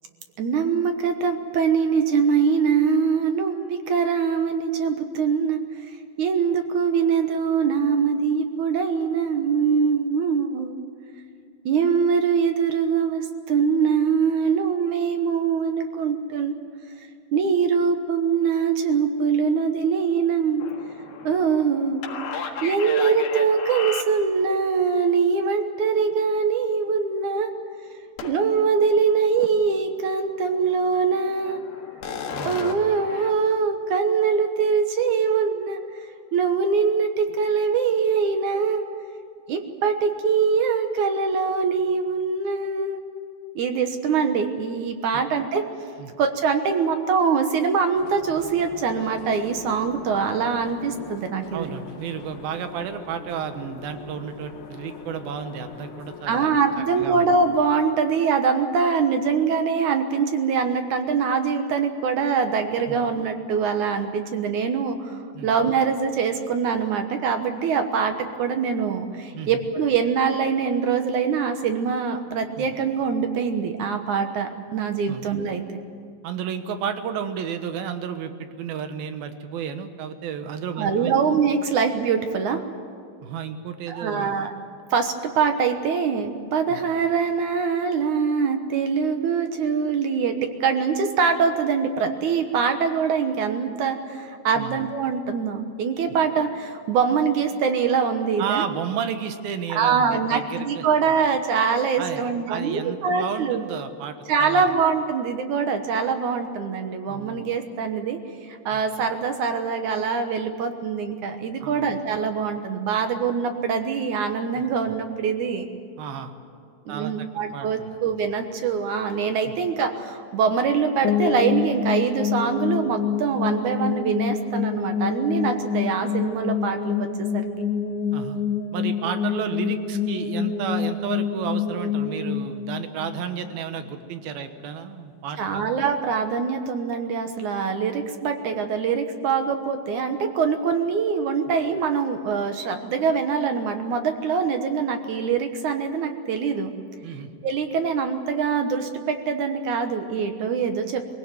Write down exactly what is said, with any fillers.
నమ్మక తప్పని నిజమైన నువ్విక రావని చెబుతున్నా ఎందుకు వినదో నామది ఇప్పుడైనా ఎవ్వరు ఎదురుగా వస్తున్నా నువ్వేమో అనుకుంటున్నా నీ రూపం నా చూపులు నొదిలేనా ఓ ఎందరితో కలుసున్నా నీ ఒంటరిగా నీ ఉన్నా నువ్వు వదిలిన ఈ ఏకాంతంలోనా ఓ కన్నులు తెరిచి ఉన్న నువ్వు నిన్నటి కలవి అయినా ఇప్పటికీ ఆ కలలో నీ ఉన్నా. ఇది ఇష్టమండి. ఈ పాట అంటే కొంచెం అంటే మొత్తం సినిమా అంతా చూసియొచ్చనమాట ఈ సాంగ్‌తో. అలా అనిపిస్తది నాకిది. అవునవును. మీరు బ బాగా పాడారు. పాట హ్మ్, దాంట్లో ఉన్నటువంటి లిరిక్ కూడా బావుంది. అర్థం కూడా ఆ! చాలా అర్థం చక్కగా ఉంది. గూడా బావుంటది. అదంతా నిజంగానే అనిపించింది అన్నట్టు. అంటే నా జీవితానికి కూడా దగ్గరగా ఉన్నట్టు అలా అనిపించింది. నేను హ్మ్. లవ్ మ్యారేజే చేసుకున్నా అనమాట. కాబట్టి ఆ పాటకు కూడా నేను హుహు. ఎప్పుడు ఎన్నాళ్ళైనా, ఎన్ని రోజులైనా ఆ సినిమా హ్మ్. ప్రత్యేకంగా ఉండిపోయింది. ఆ పాట నా అవును. జీవితంలో అయితే. అందులో ఇంకో పాట కూడా ఉండేది ఏదో గాని అందరూ పె పెట్టుకునేవారు. నేను మర్చిపోయాను. కాపోతే అందులో మంచి మంచి 'లవ్ మేక్స్ లైఫ్ బ్యూటిఫులా'? ఆహా! ఇంకోటేదో ఆ! ఫస్ట్ పాటయితే హ్మ్. పదహారనాల తెలుగు జూలియట్ ఇక్కడి నుంచి స్టార్ట్ అవుతదండి. ప్రతి పాట గూడా ఇంకెంత ఆహా! అర్థంగా ఉంటుందో. ఇంకే పాట 'బొమ్మను గీస్తే నీలా' ఉంది ఆ! ఇదా? బొమ్మను గీస్తే ఆ! నీలా ఉంది నాకిది దగ్గరకొ కూడా చాలా అది ఇష్టమండి. అది అన్ని ఎంత పాటలు బావుంటుందో ఆ పాట చాలా చాలా బావుంటుంది. ఇది గూడా చాలా బావుంటుందండి. హ్మ్. 'బొమ్మను గీస్తే' అనేది హ్మ్. ఆహ్, సరదా సరదాగా అలా వెళ్ళిపోతుందింకా. ఇది ఆ! కూడా చాలా బావుంటుంది. బాధగా ఉన్నప్పుడది, ఆ! ఆనందంగా ఉన్నప్పుడిది. ఆహా! చాలా హ్మ్. చక్కటి పాట. పాడుకోవచ్చు, వినొచ్చు. ఆ! హ్మ్. నేనైతే ఇంకా బొమ్మరిల్లు పెడితే లైన్‌కి ఇంక ఐదు సాంగులు మొత్తం వన్ బై వన్ వినేస్తాననమాట. అన్నీ నచ్చుతాయి ఆ సినిమాలో పాటలకొచ్చేసరికి. ఆహా! మరి పాటల్లో లిరిక్స్‌కి ఎంత ఎంత వరకు అవసరమంటారు? మీరు దాని ప్రాధాన్యతనేమైనా గుర్తించారా ఎప్పుడైనా? పాటలో చాలా ప్రాధాన్యత ఉందండి. అసల లిరిక్స్ బట్టే కదా! లిరిక్స్ బాగోపోతే అంటే కొన్ని కొన్ని ఉంటాయి. మనం ఆహ్, శ్రద్ధగా వినాలనమాట. మొదట్లో నిజంగా నాకు ఈ లిరిక్స్ అనేది నాకు తెలీదు. హుహు. తెలియక నేను అంతగా దృష్టి పెట్టేదాన్ని కాదు. ఏటో ఏదో చెప్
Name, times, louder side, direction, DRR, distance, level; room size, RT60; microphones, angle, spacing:
voice 1, 0.4-5.6 6.2-10.8 11.7-16.5 17.3-20.7 21.2-22.0 22.6-27.5 28.2-31.6 32.4-35.8 36.3-38.8 39.5-43.0 43.6-45.6 46.2-51.7 56.3-75.8 80.8-82.6 83.9-84.5 84.9-98.6 99.7-103.6 104.3-115.7 116.9-127.4 135.4-146.7 147.4-151.2, right 6 dB, 65° right, 6 dB, 2.3 m, -23 dB
sound 1, 20.6-24.5 28.2-28.6 29.0-29.6 30.0-30.1 30.4-33.3, left 6 dB, 85° left, 3.6 m, -35 dB
sound 2, 47.9-57.6, left 4 dB, 50° left, 1.7 m, -42 dB
voice 2, 51.5-57.3 62.9-63.0 65.3-65.5 69.3-69.6 72.6-72.7 75.1-75.2 76.2-81.1 83.2-84.4 86.7-86.8 94.5-94.8 98.4-100.9 102.0-104.7 107.1-107.5 108.7-108.8 111.6-111.9 114.5-114.6 116.0-116.3 116.9-117.3 117.5-117.9 119.5-119.6 128.1-128.4 128.7-135.7 147.0-147.3, right 7 dB, 80° right, 8 dB, 3.1 m, -32 dB
sound 3, 121.0-133.9, left 6 dB, 70° left, 2.5 m, -27 dB
23.5 x 17.0 x 9.3 m, 2.3 s
omnidirectional pair, 4.2 m